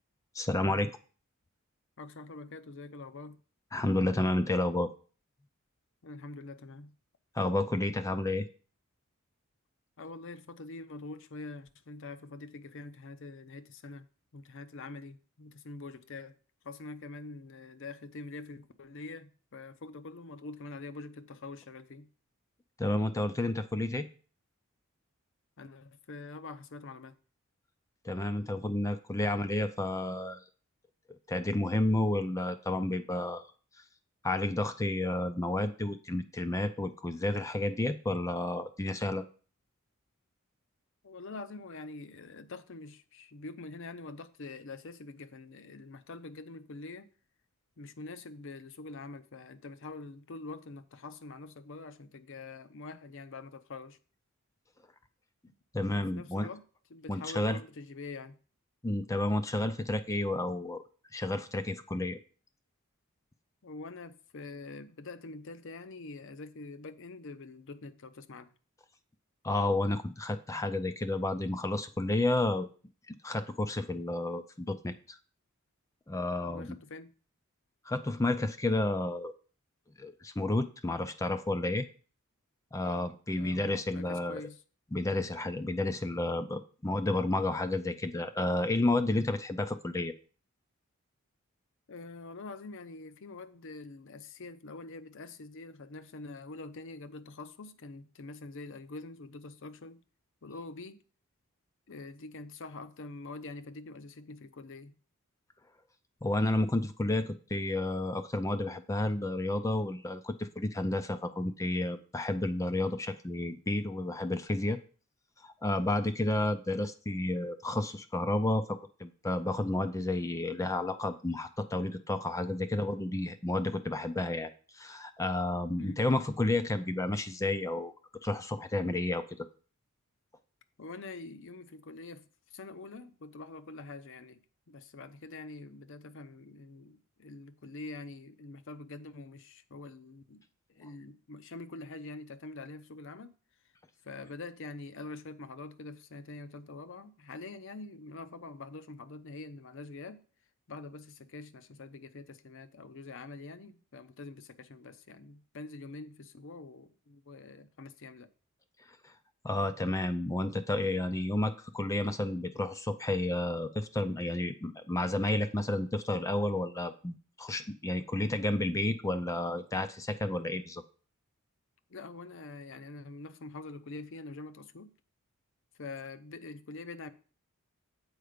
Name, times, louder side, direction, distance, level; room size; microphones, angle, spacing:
voice 1, 0.3-0.9 3.7-4.9 7.3-8.5 22.8-24.1 28.0-30.4 31.3-33.5 34.2-39.2 55.7-56.5 57.1-57.6 58.8-60.8 61.1-62.2 69.4-72.7 73.1-75.2 76.1-76.8 77.9-79.3 80.0-81.9 82.7-84.4 84.9-90.1 106.2-114.8 115.4-127.9 128.2-129.2 159.0-159.1 159.4-170.8, left 2 dB, 15° left, 0.4 m, -31 dB
voice 2, 2.0-3.4 6.0-6.9 10.0-14.1 14.3-16.3 16.6-22.1 25.6-27.2 41.0-47.1 47.8-54.0 55.9-56.6 56.9-58.4 63.6-68.5 76.4-77.1 82.8-84.6 91.9-100.0 100.4-101.0 101.9-105.0 125.8-126.0 130.8-134.4 134.7-140.4 140.7-143.3 144.0-150.2 150.7-158.3 171.9-174.9 175.8-177.1, left 3 dB, 60° left, 0.6 m, -45 dB
8.0 x 4.7 x 5.0 m
head